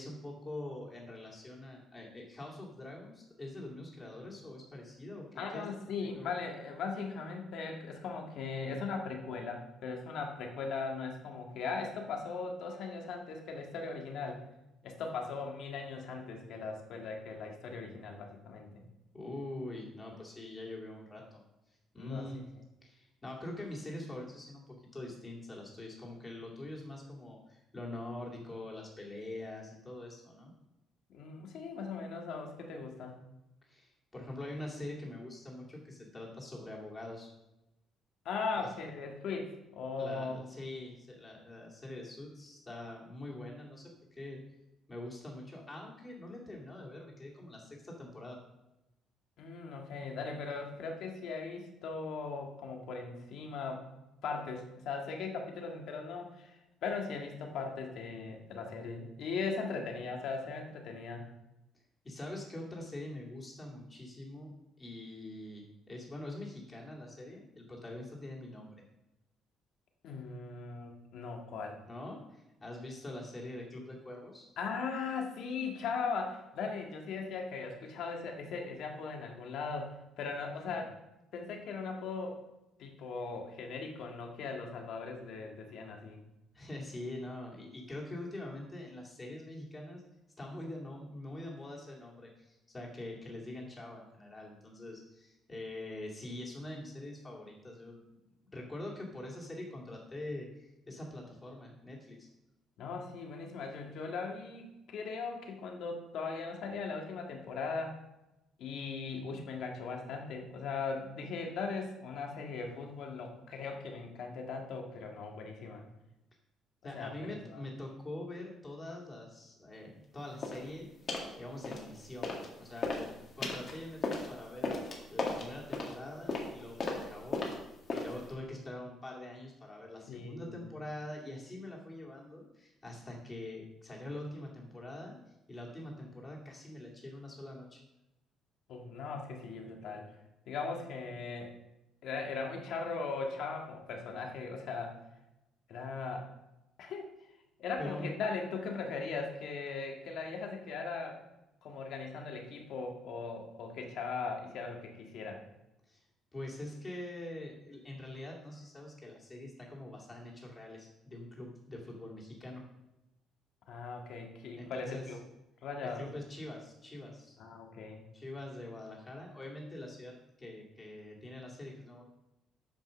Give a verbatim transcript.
es un poco en relación a, a- eh, House of Dragons. ¿Es de los mismos creadores o es parecida o qué, Ah, qué no, es? sí, vale, básicamente es como que es una precuela, pero es una precuela, no es como que, ah, esto pasó dos años antes que la historia original, esto pasó mil años antes que la, escuela- que la historia original, básicamente. Uy, no, pues sí, ya llovió un rato. No, Mm, sí, sí. no, creo que mis series favoritas son un poquito distintas a las tuyas. Como que lo tuyo es más como lo nórdico, las peleas y todo eso, ¿no? Mm, sí, más o menos, ¿a vos qué te gusta? Por ejemplo, hay una serie que me gusta mucho que se trata sobre abogados. Ah, ok, Es de Sweets, la, la- o... sí, se- la, la serie de Suits está muy buena, no sé por qué me gusta mucho, aunque no la he terminado de ver, me quedé como en la sexta temporada. Mm, ok, dale, pero creo que sí he visto como por encima partes. O sea, sé que capítulos enteros no, pero sí he visto partes de, de la serie. Y es entretenida, o sea, se ve entretenida. ¿Y sabes qué otra serie me gusta muchísimo? Y es, bueno, es mexicana la serie, el protagonista tiene mi nombre, Mm, no, ¿cuál? ¿no? ¿Has visto la serie de Club de Cuervos? Ah, sí, chava. Dale, yo sí decía que había escuchado ese, ese, ese apodo en algún lado, pero no, o sea, pensé que era un apodo tipo genérico, no que a los salvadores les decían así. Sí, no, y, y creo que últimamente en las series mexicanas está muy de, nom- muy de moda ese nombre, o sea, que, que les digan chava en general. Entonces, eh, sí, es una de mis series favoritas. Yo recuerdo que por esa serie contraté esa plataforma, Netflix. No, sí, buenísima. Yo, yo la vi, creo que cuando todavía no salía la última temporada y, uff, me enganchó bastante. O sea, dije, dale, es una serie de fútbol, no creo que me encante tanto, pero no, buenísima. O O sea, a sea, mí me, me buenísima. tocó ver todas las, eh, toda la serie, digamos, en emisión. O sea, contraté yo Netflix para ver la primera temporada y luego se acabó. Y luego tuve que esperar un par de años para ver la Sí, segunda sí, sí. temporada y así me la fui llevando hasta que salió la última temporada y la última temporada casi me la eché en una sola noche. Uf, no, es que sí, brutal. Digamos que era, era muy charro Chava como personaje, o sea, era... Era como Pero que, dale, ¿tú qué preferías? ¿Que, que la vieja se quedara como organizando el equipo o, o que Chava hiciera lo que quisiera? pues es que en realidad no sé si sabes que la serie está como basada en hechos reales de un club de fútbol mexicano. Ah, ok. ¿Y cuál es el Entonces, club? el club Rayados. es Chivas, Chivas, Ah, ok. Chivas de Guadalajara. Obviamente la ciudad que, que tiene la serie, que es Nuevo León,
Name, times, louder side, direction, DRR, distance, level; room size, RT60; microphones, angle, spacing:
voice 1, 0.0-5.7 6.1-6.3 18.7-18.8 19.1-21.4 21.9-22.5 22.8-30.5 33.7-37.3 38.6-38.7 40.0-44.4 44.9-48.4 62.0-64.5 64.8-68.8 71.8-74.5 80.7-80.8 86.5-90.0 90.4-98.0 98.5-102.3 116.8-124.7 125.1-127.5 127.9-135.1 135.5-137.8 147.8-148.1 155.9-156.0 156.3-162.6 164.6-165.0 165.8-167.4 168.1-172.0, left 1 dB, 15° left, -3 dB, 2.4 m, -44 dB
voice 2, 5.3-14.4 14.8-18.7 22.0-22.4 31.1-33.2 38.2-40.3 49.4-53.8 54.2-61.3 70.0-71.8 74.6-80.9 81.3-82.4 82.8-86.2 102.8-108.0 108.6-115.9 116.9-117.6 130.1-130.7 138.7-140.1 140.5-141.5 142.0-145.0 145.7-146.3 146.8-147.1 147.6-151.2 151.6-155.4 163.7-165.2 165.6-166.1 167.4-168.0, left 4 dB, 65° left, 2 dB, 1.7 m, -39 dB
footsteps shoes walk road asphalt hard, 120.4-120.6 121.1-121.3 121.6-122.5 122.8-128.3, left 3 dB, 35° left, 1.8 m, -36 dB
8.9 x 5.5 x 6.4 m, 0.93 s
cardioid pair, 155°, 0 cm